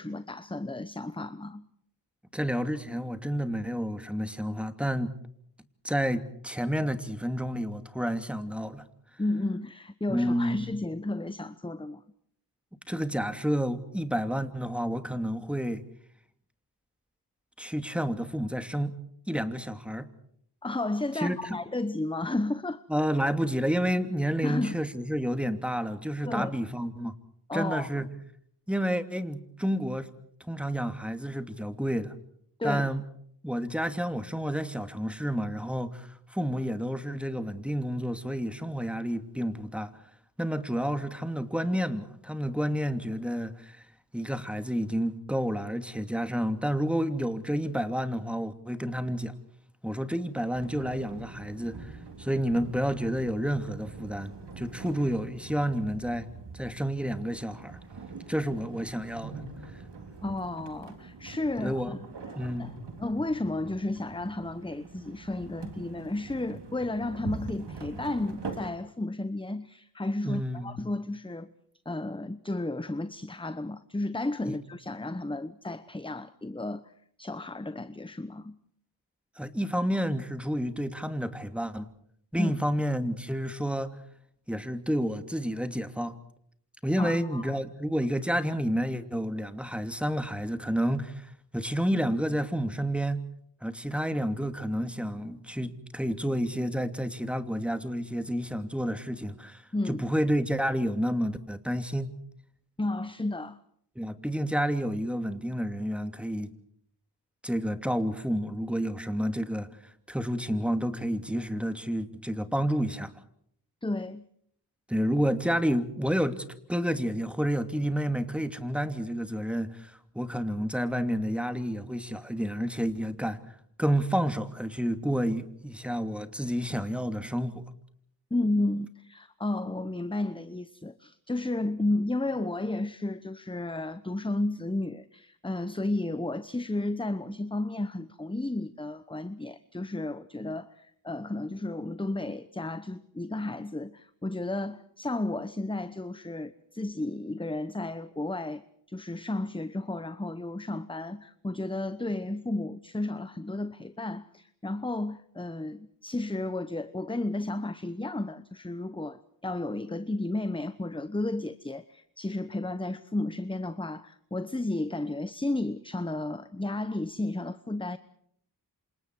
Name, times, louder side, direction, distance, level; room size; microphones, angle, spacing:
voice 1, 0.0-1.7 9.2-12.0 20.6-22.8 24.4-24.8 26.3-26.5 27.5-27.9 32.6-32.9 60.2-62.0 62.6-62.7 63.0-71.5 71.8-76.9 77.2-78.6 82.4-82.6 87.0-87.6 99.7-100.0 102.8-103.6 113.8-114.2 128.3-148.6 148.9-168.0, left 2 dB, 15° left, 1.0 m, -33 dB
voice 2, 2.3-5.1 5.8-8.8 10.1-10.6 12.9-15.8 17.6-18.9 19.3-20.1 21.1-21.6 22.9-27.1 27.5-28.1 28.7-30.1 30.5-32.1 32.6-33.0 33.4-39.9 40.4-43.8 44.1-49.3 49.8-56.3 56.5-57.8 58.3-59.4 61.6-61.9 62.4-62.7 70.2-70.8 74.4-74.5 79.4-81.9 82.3-84.0 84.5-86.2 86.8-93.2 93.6-102.1 104.0-106.5 107.4-109.7 110.1-113.1 114.9-123.4 123.8-127.6, equal, 5° right, 2.8 m, -30 dB
sound 1, 50.5-68.7, right 4 dB, 85° right, 3.6 m, -43 dB
28.5 x 26.5 x 4.8 m
cardioid pair, 50°, 40 cm